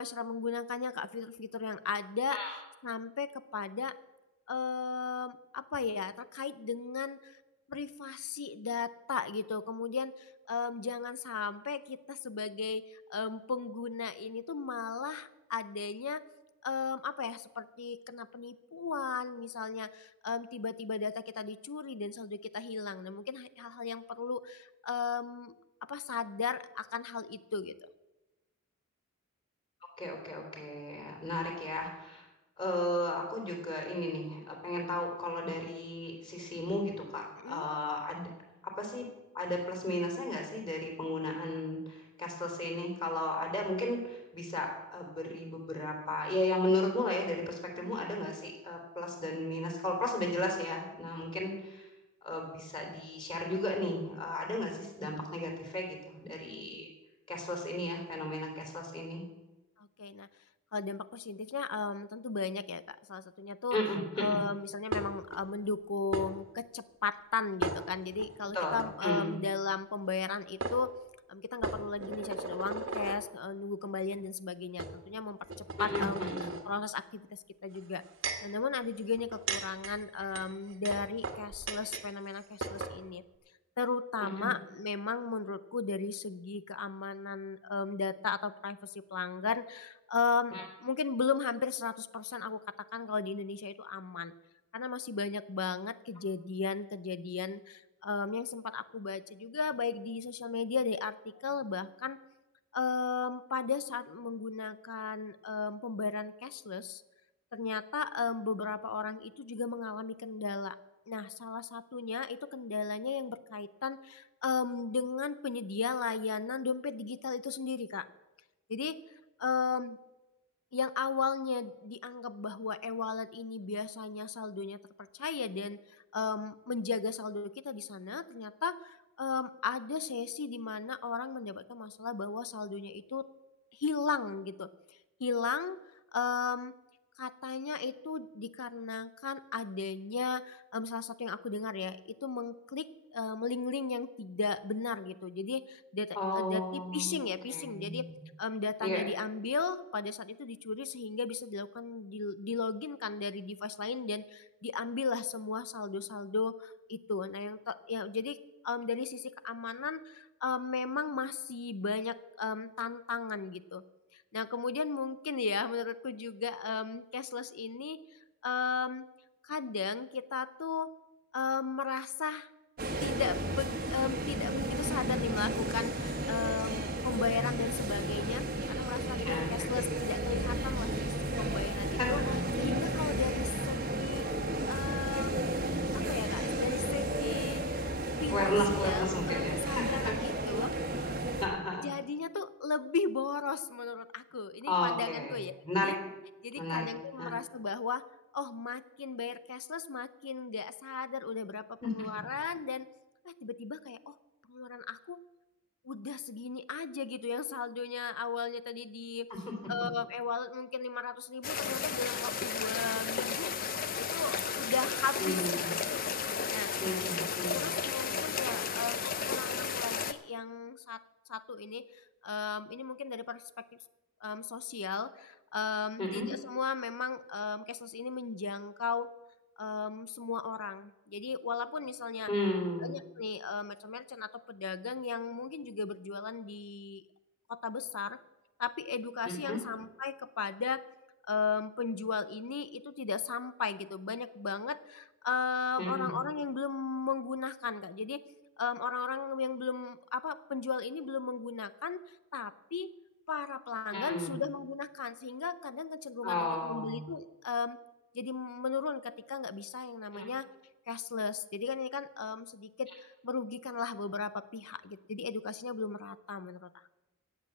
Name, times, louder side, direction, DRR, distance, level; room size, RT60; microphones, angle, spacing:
voice 1, 0.0-2.4 2.8-4.0 4.5-7.3 7.7-10.1 10.5-16.2 16.6-25.6 25.9-27.7 37.4-37.6 47.8-48.0 59.8-60.3 60.7-63.8 64.2-70.9 71.3-76.3 76.7-78.0 78.4-83.2 83.8-90.5 90.8-92.6 92.9-94.3 94.7-102.2 102.7-107.0 107.5-110.7 111.1-118.1 118.7-119.0 119.4-120.0 120.7-124.8 125.2-125.8 126.1-133.3 133.8-134.7 135.2-135.8 136.1-136.7 137.2-142.9 143.1-148.1 148.4-158.4 158.6-163.8 164.3-168.0 168.4-169.1 169.4-170.9 171.3-172.5 173.0-182.2 182.6-184.3 184.7-185.4 185.9-187.6 188.2-190.8 191.8-195.5 195.8-196.0 196.4-198.0 198.3-202.9 203.2-204.1 204.5-205.2 205.8-209.3 209.7-213.5 214.0-215.4 215.7-216.0 216.5-216.7 217.5-221.0 221.3-221.9 222.2-223.6 224.2-229.1 229.6-232.3 232.8-237.0 237.5-238.2 238.6-240.8 241.3-248.2 248.6-252.0 252.3-252.9 253.3-257.8 258.1-260.5 260.9-266.7, left 5 dB, 90° left, 16 dB, 0.7 m, -35 dB
voice 2, 30.0-32.3 32.6-38.3 38.6-39.1 39.3-51.9 52.2-56.9 57.3-59.3 63.7-64.4 68.5-69.4 75.8-76.5 84.2-84.5 90.5-90.6 146.2-147.2 147.5-148.1 148.8-149.0 179.2-179.9 181.8-182.4 188.3-190.2 191.4-191.9 194.7-195.9 196.6-196.9 197.2-197.3 201.8-202.1 209.3-209.5 215.2-215.7 216.8-217.7 226.0-226.3 232.3-232.9 239.2-239.6 245.8-246.1 253.9-254.4 256.2-257.1 260.1-260.3, left 1 dB, 20° left, 2 dB, 3.4 m, -34 dB
sound 1, 64.9-65.4 66.1-66.3 67.6-68.3 68.7-68.9 70.2-70.3 70.6-70.8 71.6-73.2 74.0-74.1 74.8-74.9 75.4-76.6 77.7-78.5 79.2-82.1 82.3-82.4 82.6-83.0, right 3 dB, 60° right, 1.5 m, -36 dB
sound 2, 172.8-191.5, right 1 dB, 40° right, 1.2 m, -33 dB
sound 3, 211.4-220.1, left 6 dB, 40° left, 0.6 m, -33 dB
17.0 x 7.7 x 7.3 m, 1.0 s
head